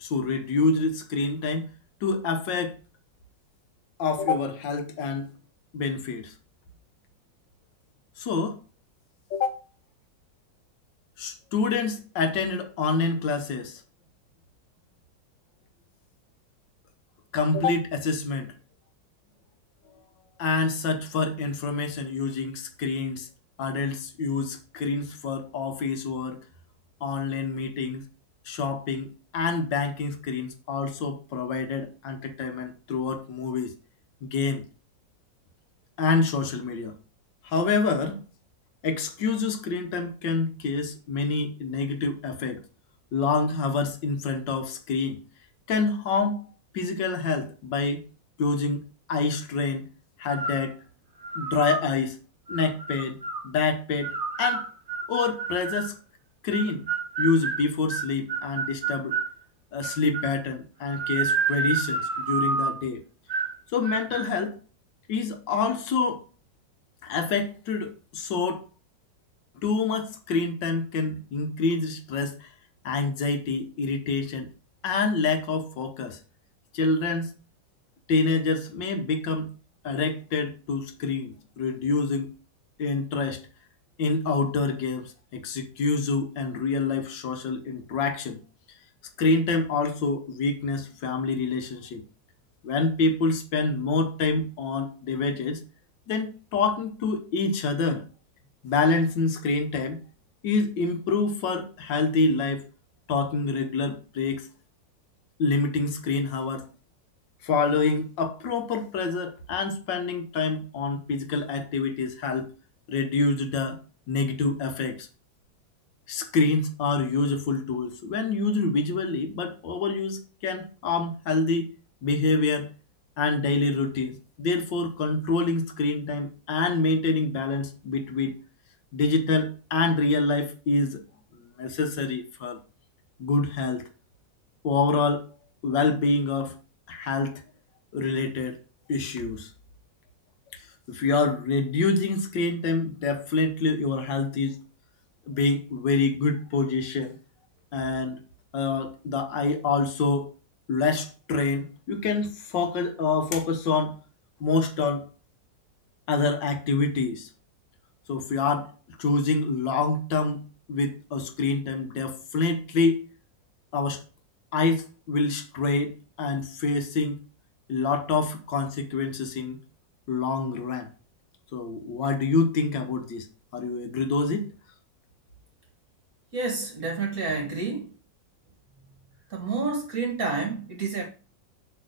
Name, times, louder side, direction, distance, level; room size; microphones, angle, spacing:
voice 1, 0.0-1.7 2.0-2.8 4.0-5.3 5.7-6.3 8.2-8.6 9.3-9.6 11.2-13.8 17.3-18.5 20.4-23.3 23.6-26.4 27.0-28.0 28.5-33.7 34.2-34.6 36.0-36.9 37.4-38.2 38.8-42.6 43.1-45.2 45.7-46.4 46.7-48.0 48.4-48.8 49.1-49.9 50.2-50.8 51.3-52.2 52.5-54.7 55.1-56.0 56.4-56.9 57.2-59.2 59.7-63.0 63.7-64.6 65.1-66.2 67.0-68.6 69.6-72.5 72.8-74.5 74.8-76.2 76.7-77.3 78.1-79.5 79.8-82.3 82.8-83.4 84.0-88.4 89.2-92.0 92.6-95.6 96.1-98.0 98.6-100.0 100.4-102.7 103.1-104.5 105.4-106.7 107.4-112.5 112.9-115.1 116.1-121.7 122.0-122.7 123.2-128.4 128.9-131.0 131.6-132.6 133.2-133.9 134.6-135.3 135.6-136.6 136.9-137.4 137.9-138.6 138.9-139.5 140.5-140.6 140.9-144.6 145.3-147.2 147.7-148.2 148.5-150.3 150.7-154.0 154.4-155.1 156.1-157.3 158.1-158.7 159.0-163.1 163.7-164.0 164.5-167.2 167.7-169.6 170.1-170.9 171.5-173.3 173.5-174.5, left 4 dB, 75° left, 1.7 m, -26 dB
sound 1, 50.3-50.7 51.2-51.9 52.5-53.5 54.0-55.9 56.5-59.3 59.8-60.4 60.9-62.8 63.3-63.6 63.8-64.3, right 5 dB, 90° right, 0.4 m, -29 dB
voice 2, 176.3-177.9 179.3-181.1, right 4 dB, 50° right, 2.1 m, -29 dB
7.6 x 3.6 x 6.6 m
omnidirectional pair, 2.0 m